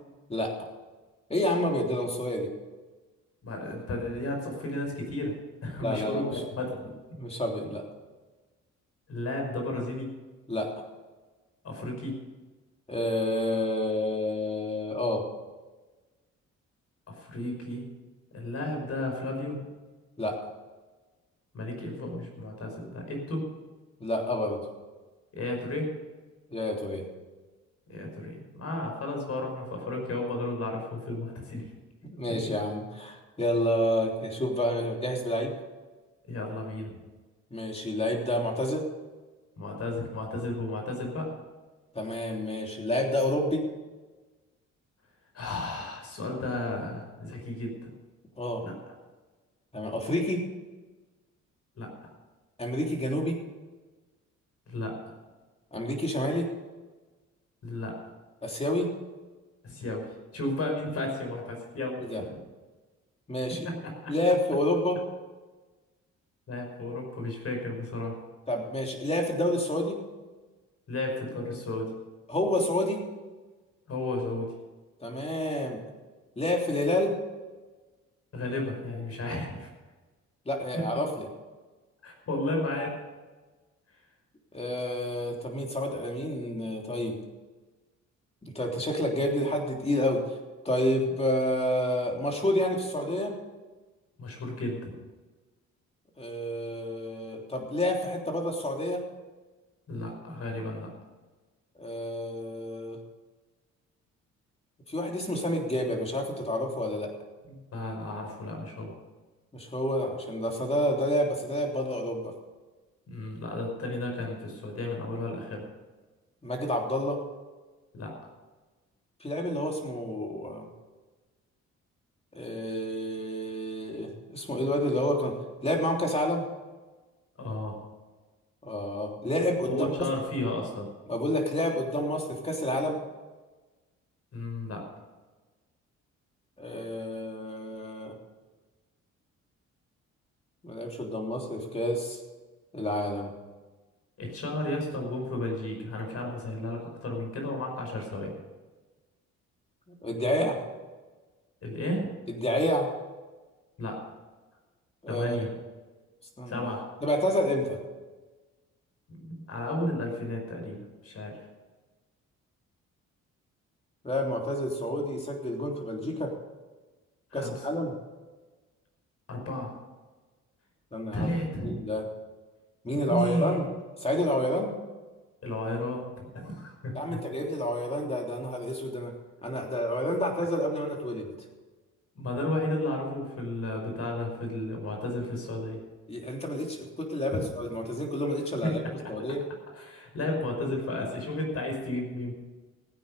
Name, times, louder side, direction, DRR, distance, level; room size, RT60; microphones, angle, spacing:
voice 1, 1.3-2.5 5.8-6.3 7.2-7.8 10.5-10.8 12.9-15.2 20.2-20.3 24.0-24.6 26.5-27.0 32.0-35.5 37.5-38.8 41.9-43.6 48.4-48.6 49.7-50.4 52.6-53.4 55.7-56.5 58.4-58.9 62.0-62.2 63.3-63.7 64.1-65.0 68.5-70.0 72.3-73.0 75.0-75.8 76.4-77.1 80.4-81.3 84.5-87.2 88.5-90.2 90.6-93.3 96.2-99.0 101.8-103.0 104.9-107.1 109.5-112.3 116.4-117.2 119.2-120.7 122.3-125.3 125.6-126.4 128.6-129.9 131.1-133.0 136.6-138.1 140.6-142.2 142.7-143.3 150.0-150.6 152.3-152.9 155.0-155.4 156.4-156.7 157.0-157.8 164.0-166.3 167.3-167.9 170.9-172.0 172.8-173.6 174.0-174.7 176.9-179.1 179.4-181.3 186.1-188.8 189.1-189.4, left 1 dB, 20° left, 1 dB, 3.3 m, -29 dB
voice 2, 3.4-5.3 5.6-6.9 9.1-10.1 11.6-12.2 17.1-17.9 18.3-19.6 21.5-23.5 25.3-25.9 27.9-31.7 32.3-32.4 36.3-37.0 39.6-41.3 45.3-47.9 48.6-48.7 51.8-52.1 54.7-55.1 57.6-58.1 59.6-62.4 63.6-63.8 64.0-64.1 66.5-68.2 70.9-71.9 73.9-74.5 78.3-79.7 80.7-80.9 82.0-83.0 94.2-94.9 99.9-100.9 107.4-108.9 113.1-115.7 117.9-118.2 127.4-127.8 129.7-130.9 134.3-134.9 144.2-148.3 151.6-152.1 153.8-154.1 155.1-155.5 156.5-156.9 159.1-161.4 167.3-167.7 169.3-169.7 171.1-171.8 172.9-173.6 175.4-177.2 182.2-185.8 187.4-187.5 188.6-188.7 189.8-192.3, left 1 dB, 55° left, 2 dB, 5.5 m, -33 dB
16.0 x 9.3 x 6.7 m, 1.2 s
cardioid pair, 90°, 30 cm